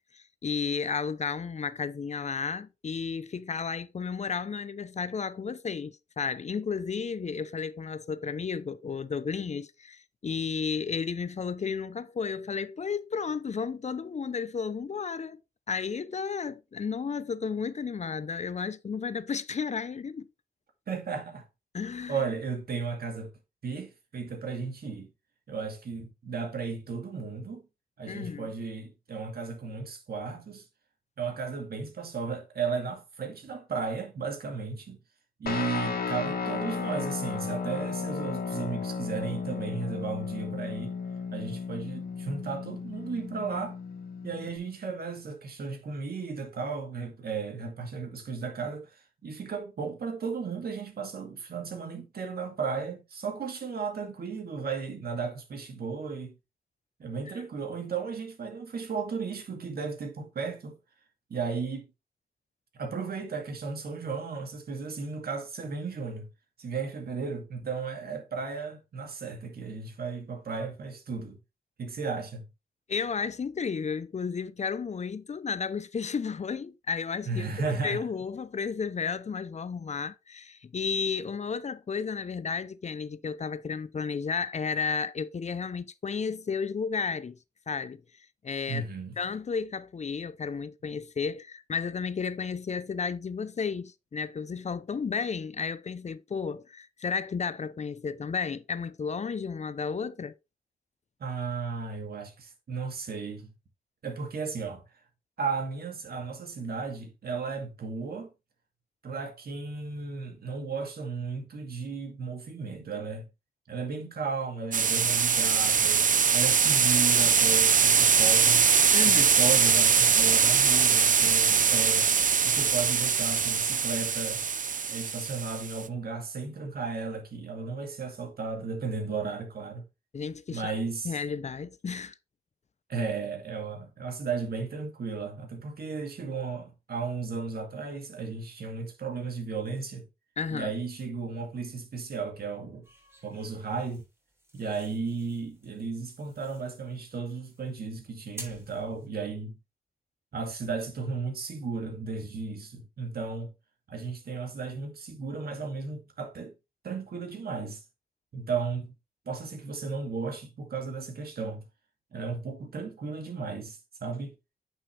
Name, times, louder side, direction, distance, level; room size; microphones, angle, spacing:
voice 1, 0.1-15.4 15.7-20.3 21.7-22.2 28.1-28.5 72.9-87.4 87.7-88.0 88.4-88.9 89.2-100.3 118.9-119.3 130.1-130.8 131.0-132.1 140.4-140.7, left 5 dB, 45° left, 0.6 m, -33 dB
voice 2, 20.9-21.4 22.1-23.3 23.6-25.1 25.5-27.7 28.0-30.6 31.2-35.0 35.4-40.9 41.3-43.8 44.2-56.4 57.0-60.8 61.3-61.9 62.8-66.3 66.6-71.4 71.8-72.5 77.3-78.0 88.7-89.2 101.2-103.5 104.0-104.8 105.4-108.3 109.0-113.3 113.7-116.0 116.3-118.7 119.0-122.1 122.4-124.4 124.9-129.8 130.5-131.2 132.9-140.0 140.5-142.9 143.2-144.0 144.5-149.6 150.3-153.5 153.9-156.5 156.8-157.8 158.3-158.9 159.3-161.6 162.1-164.3, right 4 dB, 75° right, 2.2 m, -34 dB
Guitar, 35.5-44.6, left 5 dB, 75° left, 1.9 m, -34 dB
sound 1, 114.7-125.8, right 6 dB, 55° right, 0.7 m, -22 dB
sound 2, 142.8-149.1, right 1 dB, 15° right, 3.3 m, -51 dB
9.6 x 5.6 x 3.2 m
wide cardioid pair, 90°, 16 cm